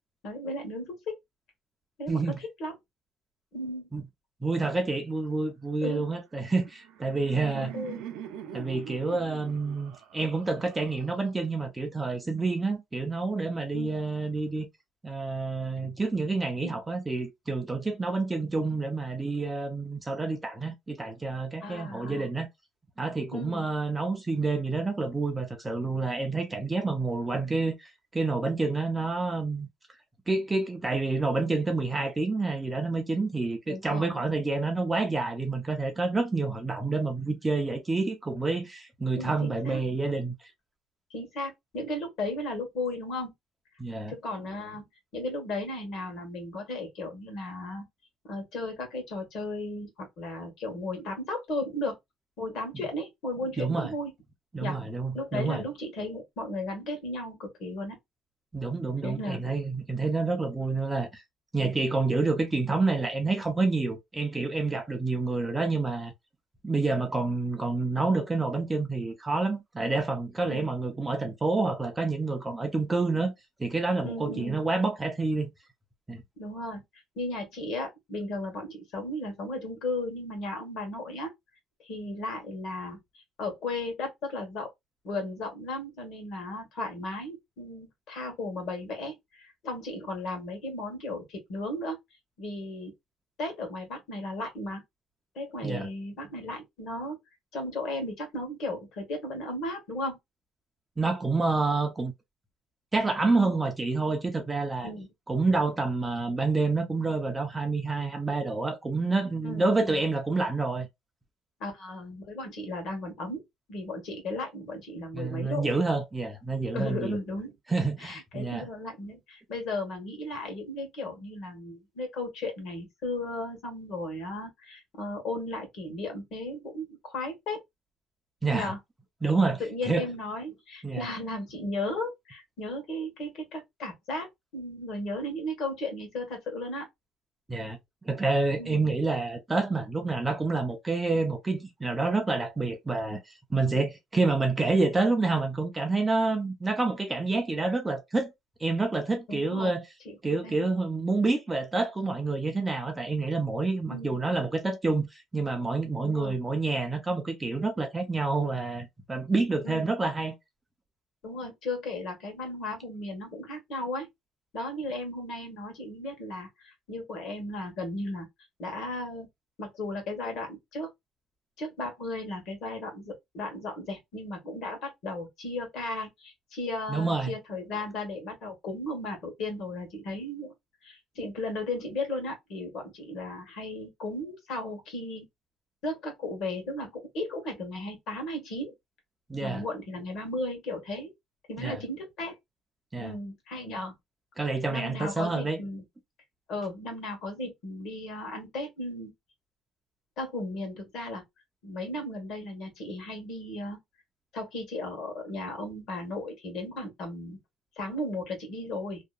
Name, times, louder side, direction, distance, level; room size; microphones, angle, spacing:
voice 1, 0.2-1.2 2.0-2.3 2.6-2.7 3.5-3.9 5.8-6.0 7.6-8.0 13.7-13.9 15.8-15.9 16.6-16.7 21.6-22.3 23.3-23.6 33.7-34.2 39.2-39.8 41.1-43.3 44.1-44.8 45.1-47.8 48.3-51.9 52.4-54.1 54.6-54.8 55.1-58.0 59.0-59.4 70.4-70.7 74.0-74.6 76.4-76.8 77.1-81.3 81.8-83.0 83.4-84.7 85.0-92.0 92.4-92.9 93.4-94.8 95.3-97.2 97.5-100.2 104.8-105.1 109.4-110.0 111.6-115.7 116.7-117.5 118.0-127.6 128.5-128.8 129.6-136.8 138.6-138.9 149.3-149.7 150.0-150.7 153.9-154.2 156.0-156.3 159.6-159.9 161.2-164.1 164.5-168.3 168.6-169.3 169.6-170.9 171.6-180.5 180.8-185.2 185.8-188.7 189.4-191.1 191.5-192.3 193.0-193.9 194.7-195.8 196.5-199.1 200.2-201.2 201.6-203.8 204.3-207.4 207.8-209.0, left 1 dB, 55° left, 1.2 m, -35 dB
voice 2, 2.1-2.4 3.9-4.0 4.4-7.8 8.5-14.7 15.0-22.5 23.0-29.7 30.3-40.5 43.8-44.1 53.6-53.9 54.5-55.6 58.5-61.2 61.5-66.1 66.6-73.3 73.6-75.5 76.1-76.2 95.6-95.9 101.0-102.1 102.9-104.9 105.3-110.9 115.1-117.2 117.7-118.7 128.4-128.7 129.2-130.1 130.8-131.1 137.5-137.8 138.0-148.3 148.6-149.8 150.2-160.3 176.9-177.3 189.3-189.6 191.6-191.8 192.9-193.1 194.4-195.6, right 3 dB, 10° right, 0.4 m, -28 dB
Laughter, 6.5-11.6, right 10 dB, 80° right, 0.5 m, -43 dB
2.7 x 2.2 x 2.3 m
cardioid pair, 175°, 0 cm